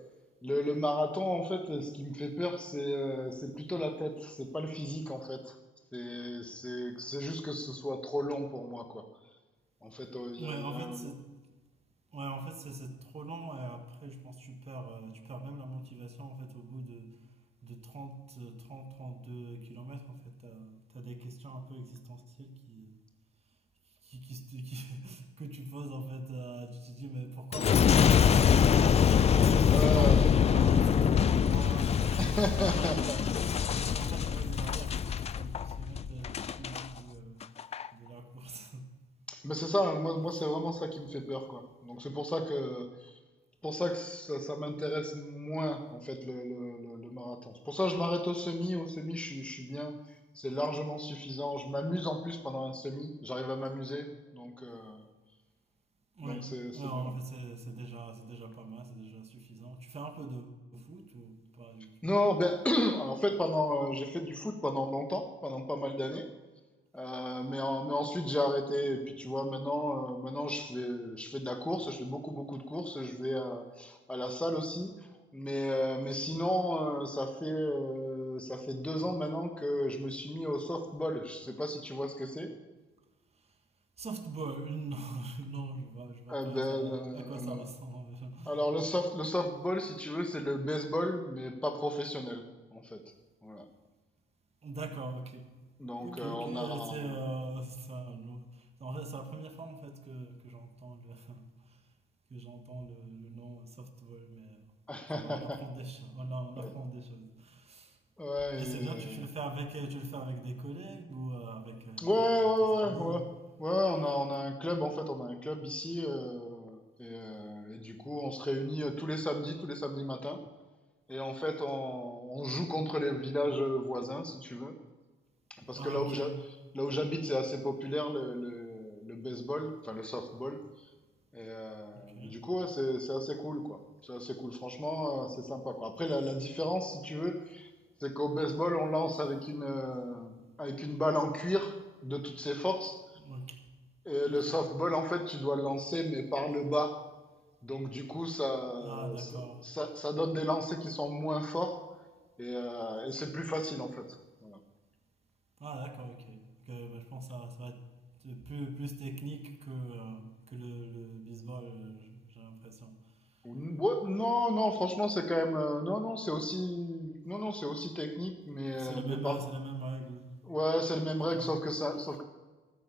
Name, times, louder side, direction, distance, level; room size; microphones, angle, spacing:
voice 1, 0.4-5.5 5.9-9.0 9.8-11.0 29.7-30.3 32.2-33.2 39.3-43.1 43.6-49.9 50.3-55.0 56.2-57.0 62.0-66.3 66.9-74.9 75.3-82.5 86.3-87.6 88.5-92.4 92.7-93.0 93.4-93.6 95.8-97.0 104.9-105.6 106.6-106.7 108.2-109.1 112.0-113.2 113.6-120.4 121.1-124.8 125.5-126.3 126.7-130.6 131.3-137.7 138.0-141.7 142.0-143.0 144.0-147.0 147.6-151.8 152.4-154.1 154.4-154.6 163.4-169.4 170.5-172.2, left 1 dB, 5° left, 1.6 m, -34 dB
voice 2, 10.4-11.3 12.1-17.1 17.6-23.0 24.0-33.1 33.7-37.4 37.9-38.9 40.2-40.3 56.2-62.1 84.0-88.6 94.6-95.5 96.0-101.4 102.3-104.7 105.1-108.0 108.6-113.3 125.7-126.5 131.9-132.4 143.2-143.6 144.2-144.6 148.8-149.6 155.6-157.8 158.2-163.0 168.6-170.4 171.2-171.6, right 2 dB, 30° right, 1.6 m, -42 dB
Boom, 27.5-36.9 37.4-37.9, left 7 dB, 30° left, 0.4 m, -25 dB
13.0 x 9.6 x 7.1 m
cardioid pair, 90°, 20 cm